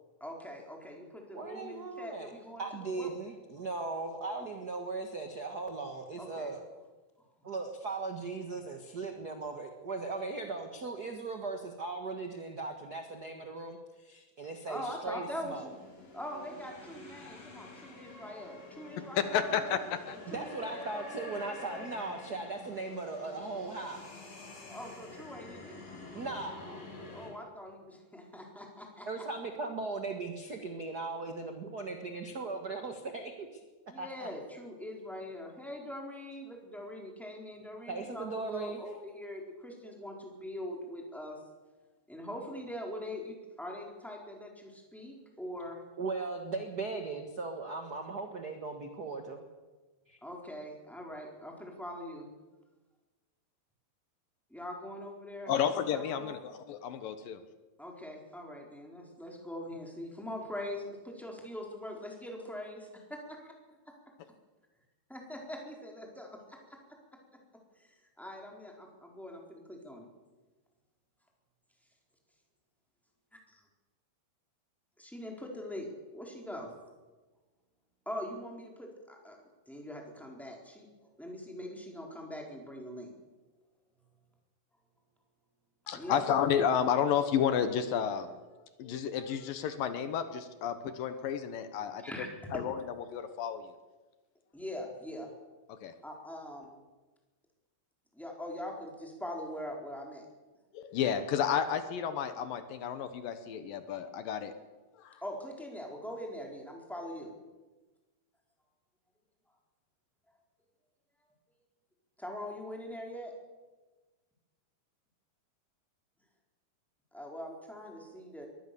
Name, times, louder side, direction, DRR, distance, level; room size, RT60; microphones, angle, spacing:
voice 1, 0.2-3.1 6.2-6.5 14.7-15.7 16.1-19.8 20.3-21.3 24.7-25.8 27.1-29.2 33.9-41.4 42.1-45.8 50.2-52.3 54.5-55.5 55.9-56.3 57.8-63.5 63.9-64.0 65.1-66.8 67.8-70.1 75.0-76.7 78.1-79.4 79.7-80.9 81.2-83.1 85.9-86.2 92.0-92.3 94.5-95.3 96.0-96.8 98.1-100.3 105.2-107.3 112.2-113.3 117.1-118.5, left 1 dB, ahead, 0 dB, 3.9 m, -42 dB
voice 2, 1.3-2.3 2.6-6.6 7.4-15.7 20.3-24.1 24.4-24.5 26.1-26.8 29.1-33.6 34.0-34.3 37.9-38.8 46.0-49.4 50.1-50.2, right 3 dB, 45° right, 5 dB, 1.2 m, -38 dB
sound from home to horror soundscape, 15.3-27.3, left 2 dB, 45° left, 4.8 m, -48 dB
voice 3, 19.3-20.2 55.5-57.4 85.9-88.4 88.8-92.0 92.5-92.8 93.1-93.7 95.7-95.9 100.7-104.5 105.0-105.2, left 8 dB, 70° left, 10 dB, 2.7 m, -31 dB
22.5 x 17.5 x 7.0 m, 1.2 s
omnidirectional pair, 4.3 m